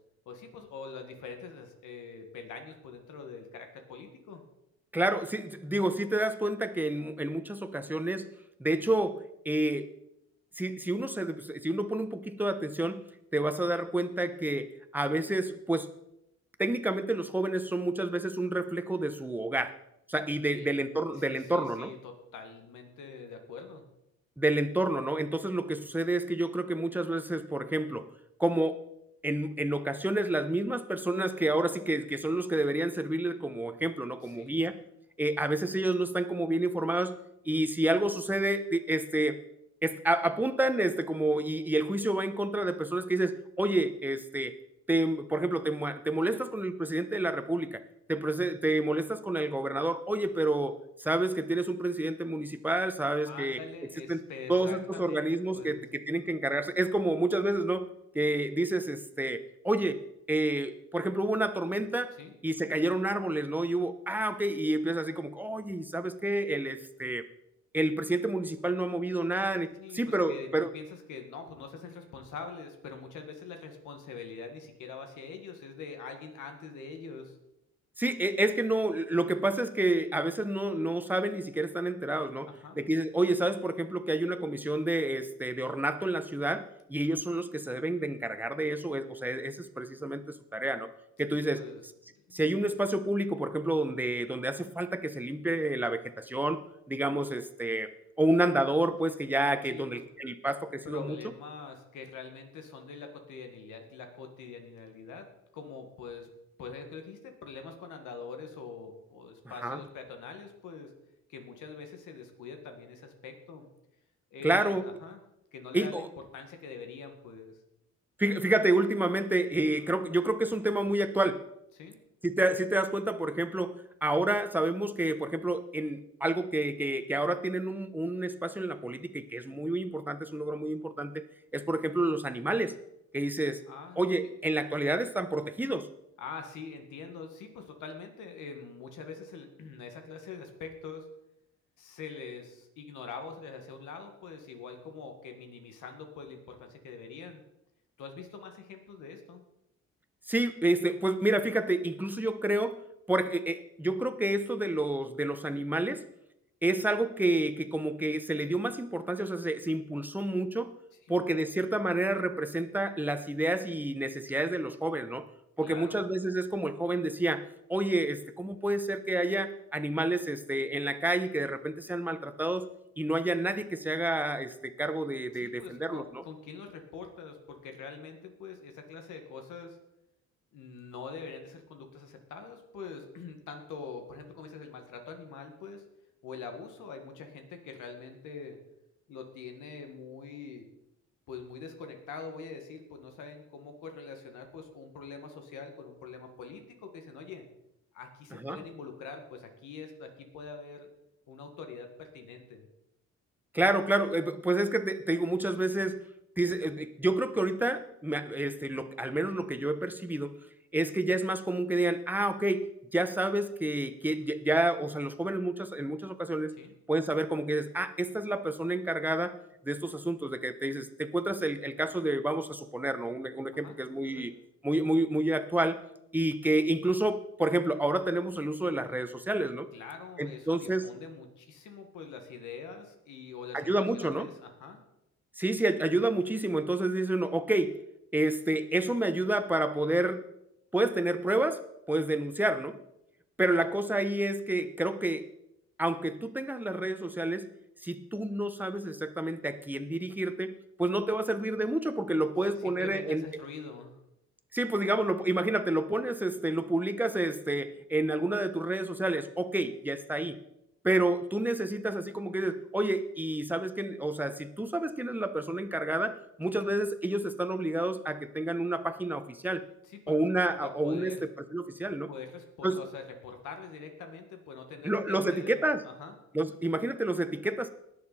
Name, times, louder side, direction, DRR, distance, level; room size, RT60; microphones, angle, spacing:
voice 1, 0.3-4.4 20.4-20.7 21.2-23.8 34.2-34.6 46.3-46.5 53.3-55.8 62.2-62.4 69.8-70.5 70.7-70.8 71.1-77.4 82.5-82.8 91.3-91.8 92.3-92.4 99.6-99.9 100.8-105.3 105.5-106.3 106.6-110.9 111.3-113.7 114.3-115.2 115.5-116.1 116.3-117.6 121.7-122.0 133.7-134.3 136.2-141.1 141.8-147.4 148.0-149.4 161.1-161.2 161.6-161.7 165.6-166.1 175.3-179.8 180.5-185.8 186.2-188.6 189.1-190.7 191.3-197.5 197.9-200.9 201.3-202.7 216.6-216.7 223.5-223.8 224.1-224.3 229.7-234.8 252.6-254.0 266.5-266.7 269.8-270.0 270.6-271.2 272.1-276.2, left 5 dB, 85° left, 5 dB, 2.0 m, -44 dB
voice 2, 4.9-8.3 8.6-9.9 10.6-13.0 13.3-15.9 16.6-19.8 20.1-21.9 24.4-28.1 28.4-28.8 29.2-34.8 35.2-37.2 37.4-39.4 39.8-44.5 44.9-47.8 48.1-53.6 54.1-54.2 54.5-57.9 58.1-60.0 60.3-62.1 62.4-67.3 67.7-70.7 78.0-82.5 82.8-90.9 91.2-91.6 92.3-97.9 98.2-101.2 109.6-109.8 114.4-114.8 115.7-116.1 118.2-121.5 122.2-131.2 131.5-132.8 133.1-133.6 134.0-135.9 150.3-152.8 153.1-156.0 156.6-160.7 161.1-165.3 165.6-167.4 167.7-172.7 173.0-176.2 198.4-198.6 203.5-206.0 206.4-210.4 210.7-216.5 216.9-219.4 219.6-224.3 224.6-225.8 226.1-229.7 230.2-230.9 233.5-234.3 235.4-237.8 238.1-240.2 240.7-242.8 243.4-245.3 245.8-247.5 247.8-253.2 254.5-260.4 260.8-269.6 270.1-271.2 271.5-272.1 272.6-272.8 274.8-275.8 276.3-277.7, right 1 dB, 5° right, 10 dB, 1.0 m, -29 dB
19.5 x 6.9 x 4.2 m, 0.85 s
cardioid pair, 90°, 30 cm